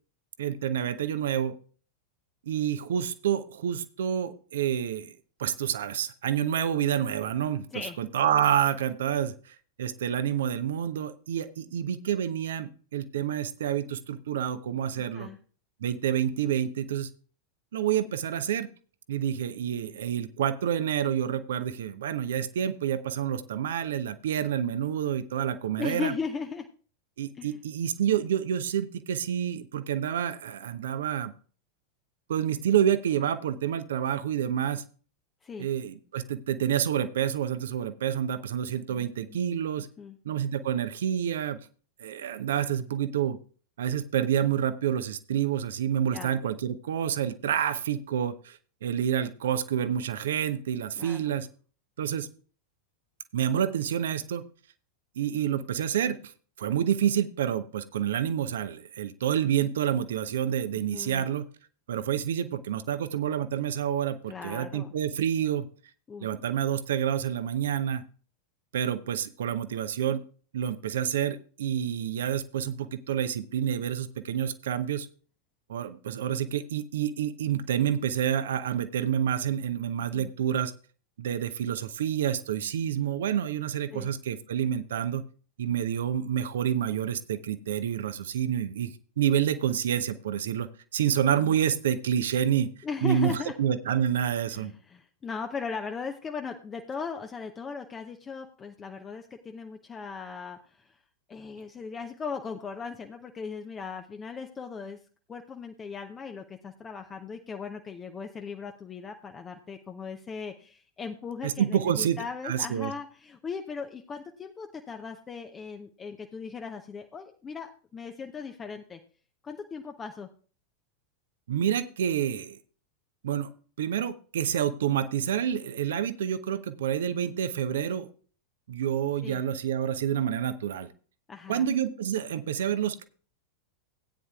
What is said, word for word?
Entre Navidad y Año Nuevo. Y justo justo, eh, pues, tú sabes, año nuevo, vida nueva, ¿no? Entonces, Sí. con toda con todas, este, el ánimo del mundo, y y y vi que venía el tema de este hábito estructurado, cómo hacerlo, Ajá. veinte, veinte y veinte. Entonces, lo voy a empezar a hacer. Y dije, y y el cuatro de enero, yo recuerdo, dije: "Bueno, ya es tiempo, ya pasaron los tamales, la pierna, el menudo y toda la comedera". Y y y y sí, yo yo yo sentí que sí, porque andaba a andaba, pues, mi estilo de vida que llevaba por el tema del trabajo y demás, Sí. eh, pues, te te tenía sobrepeso, bastante sobrepeso, andaba pesando ciento veinte kilos, Ujú. no me sentía con energía, eh, andaba hasta un poquito, a veces perdía muy rápido los estribos, así, me molestaba en Ya. cualquier cosa, el tráfico, el ir al Costco y ver mucha gente y las Claro. filas. Entonces, me llamó la atención esto y y lo empecé a hacer. Fue muy difícil, pero, pues, con el ánimo, o sea, el el todo el viento, la motivación de de Mm. iniciarlo, pero fue difícil porque no estaba acostumbrado a levantarme a esa hora, porque era tiempo Claro. de frío, Uf. levantarme a dos, tres grados en la mañana, pero, pues, con la motivación lo empecé a hacer, y ya después un poquito la disciplina y ver esos pequeños cambios, ahora, pues, ahora sí que y y y y también me empecé a a meterme más en en más lecturas de de filosofía, estoicismo, bueno, hay una serie de Sí. cosas que fue alimentando y me dio mejor y mayor, este, criterio y raciocinio y y nivel de conciencia, por decirlo, sin sonar muy, este, cliché ni ni monje tibetano ni nada de eso. No, pero la verdad es que, bueno, de todo, o sea, de todo lo que has dicho, pues, la verdad es que tiene mucha, eh, se diría así como concordancia, ¿no? Porque dices: "Mira, al final es todo, es cuerpo, mente y alma, y lo que estás trabajando, y qué bueno que llegó ese libro a tu vida para darte como ese empuje Este que empujoncito, necesitabas". así es. Ajá. Oye, pero, ¿y cuánto tiempo te tardaste en en que tú dijeras así de: "Oye, mira, me siento diferente"? ¿Cuánto tiempo pasó? Mira que, bueno, primero que se automatizara el el hábito, yo creo que por ahí del veinte de febrero, yo ya Sí. lo hacía ahora sí de una manera natural. ¿Cuándo Ajá. yo empecé empecé a ver los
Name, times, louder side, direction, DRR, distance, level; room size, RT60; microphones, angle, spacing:
voice 1, 0.4-1.5 2.5-5.1 5.4-7.7 8.0-15.3 15.8-17.1 17.7-18.7 19.1-26.1 27.2-31.3 32.3-34.8 35.6-39.9 40.2-41.6 42.0-43.4 43.8-51.5 52.0-52.3 53.3-54.4 55.2-56.3 56.6-61.4 61.9-65.6 66.2-68.0 68.7-70.2 70.5-75.1 75.7-80.7 81.2-85.2 85.6-92.7 93.0-94.7 111.4-112.2 112.4-112.9 121.5-122.6 123.2-123.5 123.8-128.1 128.7-130.9 131.5-133.0, right 9 dB, 60° right, 12 dB, 0.7 m, -28 dB
voice 2, 25.8-26.7 27.4-27.6 35.4-35.7 38.9-39.4 40.0-40.2 46.1-46.3 51.0-51.2 60.9-61.3 64.3-64.9 66.1-66.3 80.1-80.3 83.9-84.1 91.4-91.5 92.8-93.5 94.5-101.0 101.3-105.0 105.3-119.0 119.4-120.3 129.2-129.4 131.3-131.7, left 5 dB, 20° left, 5 dB, 0.7 m, -38 dB
16.5 x 9.5 x 2.4 m, 0.42 s
figure-of-eight pair, 90°, 0 cm